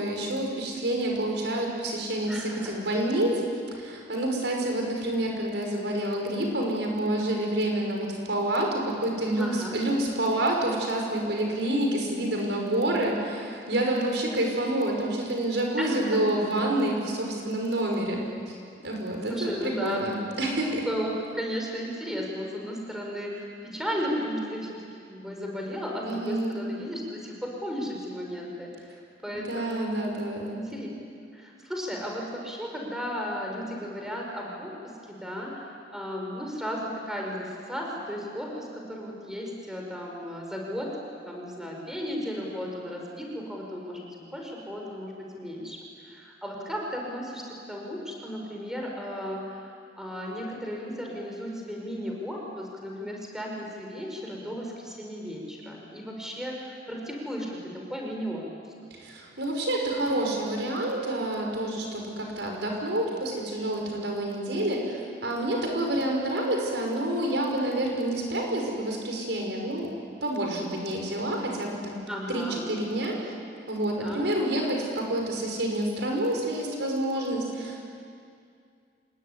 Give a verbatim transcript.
Еще впечатление получают посещение всех этих больниц. Ну, кстати, вот, например, когда я заболела гриппом, меня положили временно вот в палату, какой-то люкс, люкс-палату в частной поликлинике с видом на горы. Я там вообще кайфанула, там чуть ли не джакузи было в ванной в собственном номере. Вот, это же прикольно. Да. Конечно, интересно. С одной стороны, печально, потому что я все-таки как бы заболела, а с другой Мгм. стороны, видишь, что до сих пор помнишь эти моменты. Да, да, Поэтому да. интересно. Слушай, а вот вообще, когда люди говорят об отпуске, да, ам, ну, сразу такая есть ассоциация, то есть отпуск, который вот есть э, там э, за год, там, не знаю, две недели, у кого-то он разбит, у кого-то он может быть больше, у кого-то может быть меньше. А вот как ты относишься к тому, что, например, а, а, некоторые люди организуют себе мини-отпуск, например, с пятницы вечера до воскресенья вечера? И вообще, практикуешь ли ты такой мини-отпуск? Ну, вообще, это хороший вариант, э, тоже, чтобы как-то отдохнуть после тяжелой трудовой недели. А мне такой вариант нравится, но я бы, наверное, не с пятницы до воскресенья, ну, побольше бы дней взяла, хотя бы там Ага, три-четыре дня. Вот, так. например, уехать в какую-то соседнюю страну, если есть возможность,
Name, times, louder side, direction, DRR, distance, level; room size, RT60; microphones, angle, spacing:
voice 1, 0.0-3.4 3.7-18.5 18.8-20.9 26.0-26.6 29.5-30.6 58.9-69.9 70.2-72.0 72.3-73.3 73.7-77.8, right 1 dB, 85° right, 0 dB, 5.9 m, -28 dB
voice 2, 2.3-2.8 9.4-9.8 15.8-16.2 19.3-20.1 20.9-24.8 25.1-29.0 29.2-29.9 30.5-30.9 31.3-40.9 41.3-58.5 72.1-72.6 74.0-74.2, equal, 5° right, -1 dB, 5.3 m, -35 dB
26.5 x 21.0 x 9.9 m, 2.3 s
head